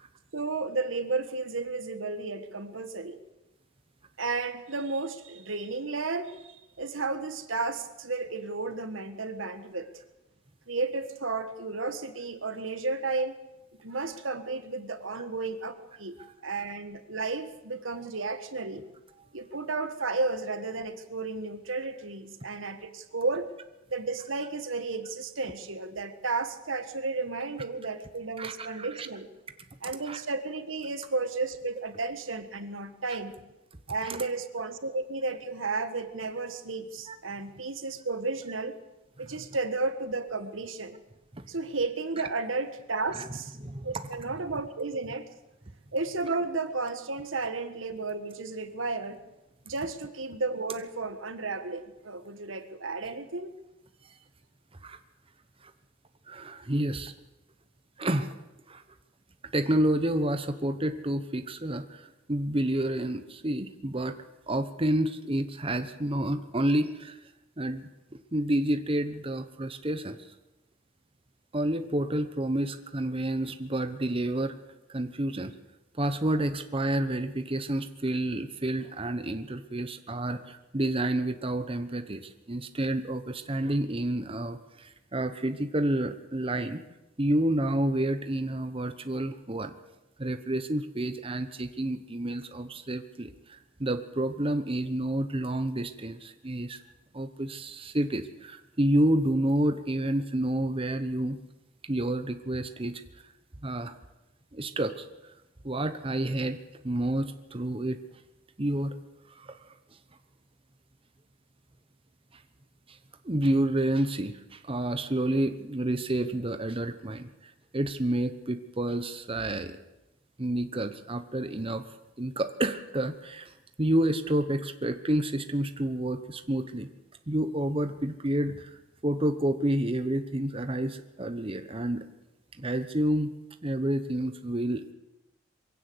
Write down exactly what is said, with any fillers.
So the labor feels invisible yet compulsory. And the most draining layer is how these tasks will erode the mental bandwidth. Creative thought, curiosity, or leisure time, it must compete with the ongoing upkeep, and life becomes reactionary. You put out fires rather than exploring new territories, and at its core, the dislike is very existential. That tasks actually remind you that freedom is conditional, and the stability is purchased with attention and not time, and the responsibility that you have it never sleeps, and peace is provisional, which is tethered to the completion. So hating the adult tasks is not about laziness, it's about the constant silent labor which is required just to keep the world from unraveling. Uh, would you like to add anything? Yes, technology was supported to fix uh, bureaucracy, but often it has not only uh, digitated the frustrations. Only portal promise convenience but deliver confusion. Password expire, verifications fill, filled, and interface are designed without empathy. Instead of standing in a, a physical line, you now wait in a virtual one, refreshing page and checking emails obsessively. The problem is not long distance, is opposites. You do not even know where you your request is uh, stuck. What I had most through it your buoyancy uh, slowly reshapes the adult mind. It's make people cynical after enough encounter. You stop expecting systems to work smoothly. You over prepared photocopy everything arrives earlier and assume everything will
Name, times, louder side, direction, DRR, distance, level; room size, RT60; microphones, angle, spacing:
voice 1, 0.3-3.2 4.2-9.9 10.7-13.3 13.8-16.2 16.4-18.8 19.3-23.5 23.9-29.3 29.8-33.3 33.9-38.7 39.2-41.0 41.5-43.6 43.8-45.3 45.9-49.2 49.6-53.5, right 3 dB, 85° right, 10 dB, 1.6 m, -33 dB
voice 2, 28.4-29.1 30.1-30.2 34.0-34.2 37.1-37.2 41.3-41.4 43.1-43.2 43.6-43.9 54.8-55.0 56.3-57.1 58.0-58.3 58.7-58.8 59.5-64.2 64.5-67.2 67.6-67.9 68.3-70.2 71.5-74.6 74.9-75.5 76.0-86.8 87.2-89.7 90.2-96.8 97.1-101.4 101.8-103.0 103.6-103.9 104.5-105.1 105.6-106.6 106.8-108.0 108.6-109.0 109.3-109.6 112.9-113.0 113.2-119.8 120.4-121.8 122.2-126.9 127.3-128.8 129.0-132.0 132.6-133.3 133.6-134.8, right 1 dB, 30° right, 9 dB, 1.0 m, -29 dB
23.0 x 16.5 x 8.0 m, 0.98 s
head